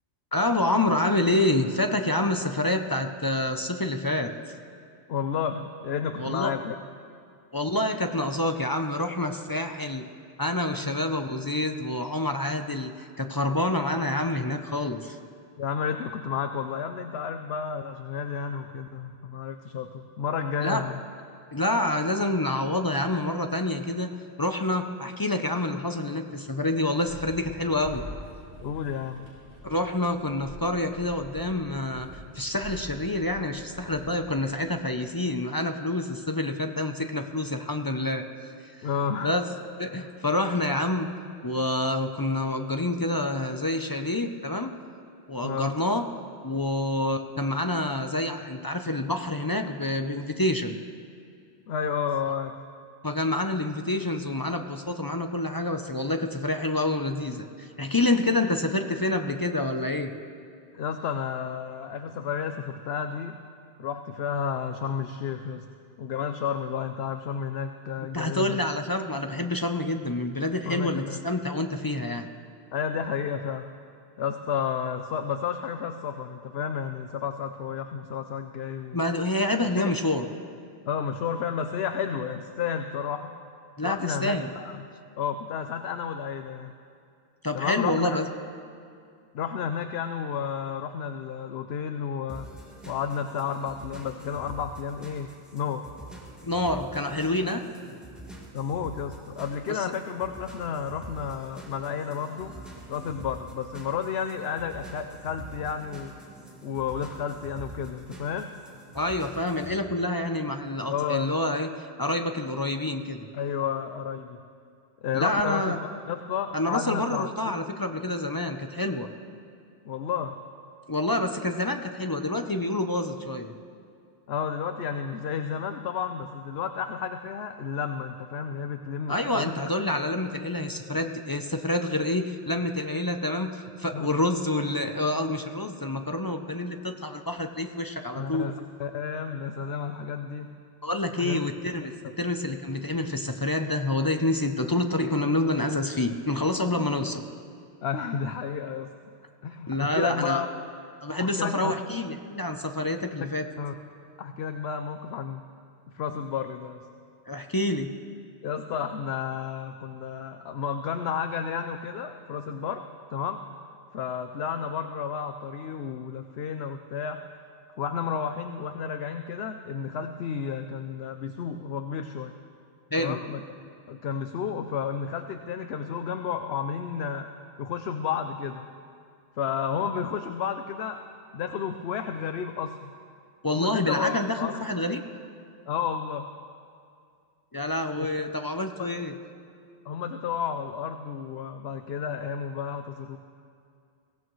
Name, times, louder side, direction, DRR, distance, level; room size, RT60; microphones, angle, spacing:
voice 1, 0.3-4.5 6.2-6.5 7.5-10.0 10.4-15.2 20.6-20.8 21.5-24.1 24.4-28.0 29.6-38.9 39.2-39.4 39.8-41.1 41.4-44.7 45.3-46.0 46.4-50.8 53.0-60.1 68.1-72.3 78.9-80.2 83.8-84.5 87.4-88.2 96.4-97.6 99.7-99.8 108.9-113.3 115.1-115.8 116.5-119.1 120.9-123.5 129.1-138.5 140.8-147.2 149.7-150.4 151.0-153.5 157.3-157.9 172.9-173.2 183.4-185.0 187.5-189.1, left 2 dB, 30° left, 5 dB, 0.4 m, -27 dB
voice 2, 5.1-6.7 10.8-10.9 15.6-21.0 28.6-29.3 38.8-39.3 45.4-45.7 51.7-52.5 60.7-63.4 63.8-65.7 66.0-68.6 70.6-71.2 72.7-73.7 74.2-79.0 79.8-79.9 80.9-83.3 83.8-84.7 85.2-86.7 87.5-88.2 89.3-92.5 92.9-95.9 98.5-102.5 102.9-106.1 106.6-108.5 110.9-111.3 113.3-114.4 115.0-117.7 119.9-120.4 124.3-129.6 133.9-134.1 138.2-138.5 138.8-140.5 141.1-141.4 147.8-148.9 149.4-150.5 151.2-151.7 153.6-153.7 154.2-155.4 155.9-156.8 158.4-162.8 163.1-163.6 163.9-167.2 167.8-172.3 173.0-173.4 173.9-177.3 177.6-178.7 179.3-181.0 181.3-182.9 183.5-184.7 185.7-186.3 188.0-188.1 188.8-188.9 189.9-193.2, left 7 dB, 65° left, 7 dB, 0.8 m, -31 dB
sound 1, 27.0-34.8, equal, 50° left, 5.5 m, -45 dB
sound 2, 92.3-109.7, right 1 dB, ahead, 2.3 m, -45 dB
22.5 x 16.5 x 3.1 m, 2.3 s
omnidirectional pair, 1.2 m